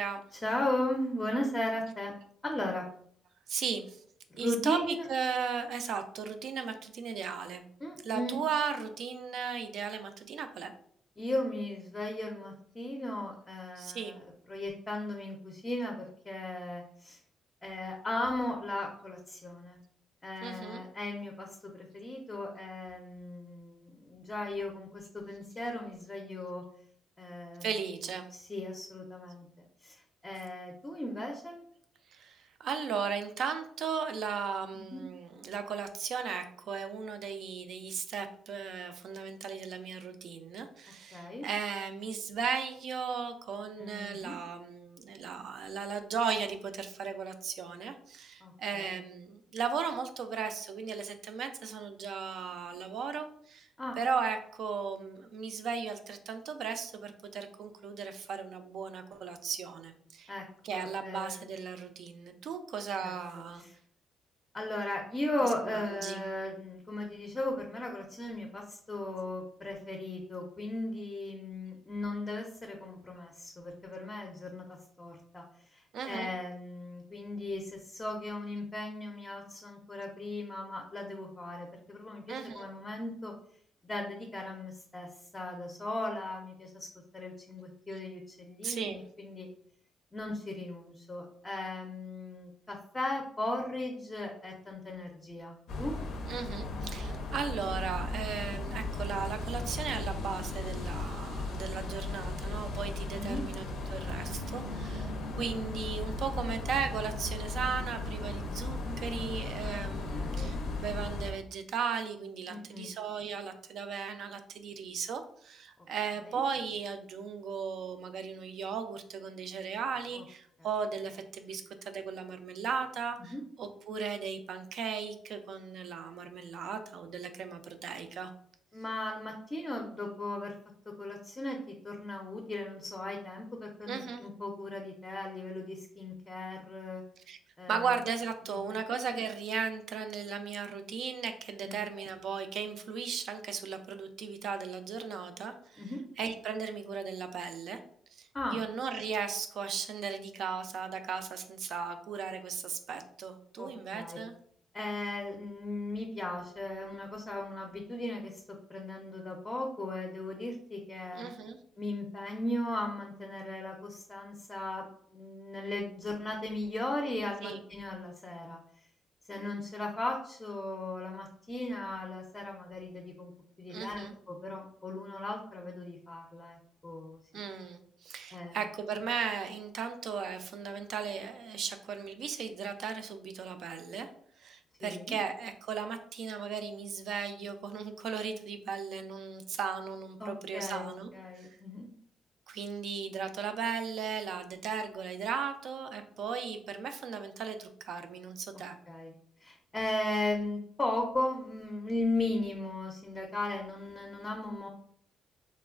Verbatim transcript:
Ciao. Ciao, buonasera a te. Allora, Sì, il topic routine esatto, routine mattutine ideale. La mh-mh. tua routine ideale mattutina qual è? Io mi sveglio al mattino, Sì, ehm, proiettandomi in cucina perché, ehm, amo la colazione. Ehm, mh-mh, è il mio pasto preferito, ehm, già io con questo pensiero mi sveglio felice. ehm, sì, assolutamente. Ehm, tu invece? Allora, intanto la Mh-mh. mhmm, la colazione, ecco, è uno dei degli step eh, fondamentali della mia routine. Okay. Ehm, mi sveglio con Mh-mh. la mhmm, la la la gioia di poter fare colazione. Okay. Ehm, lavoro molto presto, quindi alle sette e mezza sono già al lavoro, Ah, però ecco, mhmm, mi sveglio altrettanto presto per poter concludere e fare una buona colazione. Che è ecco, alla base ehm della routine. Tu certo. cosa Allora, cosa io, mangi? ehm, come ti dicevo, per me la colazione è il mio pasto preferito, quindi, mhmm, non deve essere compromesso, perché per me è giornata storta. Mh-mh. Ehm, quindi se so che ho un impegno mi alzo ancora prima, ma la devo fare, perché proprio mi piace come Mh-mh. momento da dedicare a me stessa, da sola, mi piace ascoltare il cinguettio degli uccellini e Sì. quindi non ci rinuncio. Ehm, caffè, porridge e tanta energia. Tu? Mh-mh. Allora, ehm, ecco la la colazione è alla base della della giornata, no, poi ti Mh-mh. determina tutto il resto. Quindi un po' come te, colazione sana, priva di zuccheri, ehm, bevande vegetali, quindi latte di Mh-mh. soia, latte d'avena, latte di riso. Ehm, Okay, Poi aggiungo magari uno yogurt con dei cereali okay. o delle fette biscottate con la marmellata, Mh-mh. oppure dei pancake con la marmellata o della crema proteica. Ma al mattino dopo aver fatto colazione ti torna utile, non so, hai tempo per prenderti Mh-mh. un po' cura di te a livello di skincare? Ma Ehm guarda, esatto, una mh-mh. cosa che rientra nella mia routine e che Mh. determina poi che influisce anche sulla produttività della giornata, Mh-mh. è il prendermi cura della pelle. Ah, Io non riesco a scendere di casa da casa senza curare questo aspetto. Tu okay. invece? Ehm, mhmm, mi piace, è una cosa un'abitudine che sto prendendo da poco e devo dirti che Mh-mh. mi impegno a mantenere la costanza, mhmm, nelle giornate migliori al Sì. mattino e alla sera. Se non ce la faccio la mattina, la sera magari dedico un po' più di Mh-mh. tempo, però o l'una o l'altra vedo di farla, ecco, sì. Mh. Ehm Ecco, per me intanto è fondamentale, ehm, sciacquarmi il viso e idratare subito la pelle, sì, perché ecco la mattina magari mi sveglio con un colorito di pelle non sano, non proprio okay, sano, okay. Mh-mh. quindi idrato la pelle, la detergo, la idrato e poi per me è fondamentale truccarmi, non so te. Okay. Ehm, poco, mhmm, il minimo sindacale, non non amo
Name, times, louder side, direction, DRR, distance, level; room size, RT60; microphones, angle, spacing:
voice 1, 0.3-2.1 2.4-2.9 4.3-5.0 7.8-8.4 11.2-14.2 14.5-17.2 17.6-19.8 20.2-26.6 27.2-27.7 28.3-29.5 29.8-31.6 34.9-35.0 41.1-41.5 43.8-44.3 48.4-48.9 53.8-54.0 60.3-60.4 60.7-61.5 63.0-63.1 63.6-63.8 64.5-75.4 75.7-83.3 83.8-85.1 85.3-86.9 87.1-89.5 90.1-95.9 103.2-103.4 109.6-109.8 110.1-110.6 112.5-112.9 116.2-116.4 120.1-120.2 123.2-123.4 128.7-130.5 131.0-137.0 137.6-137.9 138.5-138.8 141.6-141.8 145.8-146.0 148.3-148.6 153.6-154.2 154.7-158.4 158.7-161.2 161.8-168.6 169.3-173.3 173.6-177.2 178.3-178.6 184.8-185.2 190.2-191.9 198.9-204.7, left 1 dB, 20° left, 1 dB, 0.4 m, -37 dB
voice 2, 3.5-4.0 4.3-4.8 5.1-7.6 8.0-10.7 13.8-14.2 20.4-20.8 27.6-28.3 32.1-53.7 54.0-60.3 60.6-63.6 65.4-66.2 75.9-76.3 82.3-82.7 88.6-89.0 96.3-103.6 103.9-128.3 133.9-134.2 137.3-137.4 137.7-145.8 146.2-147.8 148.1-154.3 161.1-161.6 167.4-167.6 173.7-174.1 177.3-184.1 184.4-191.1 191.4-191.5 192.5-198.8, right 6 dB, 70° right, 8 dB, 0.3 m, -36 dB
sound 1, 95.7-111.3, left 2 dB, 80° left, 0.4 m, -36 dB
3.1 x 2.1 x 2.3 m, 0.63 s
cardioid pair, 90°, 0 cm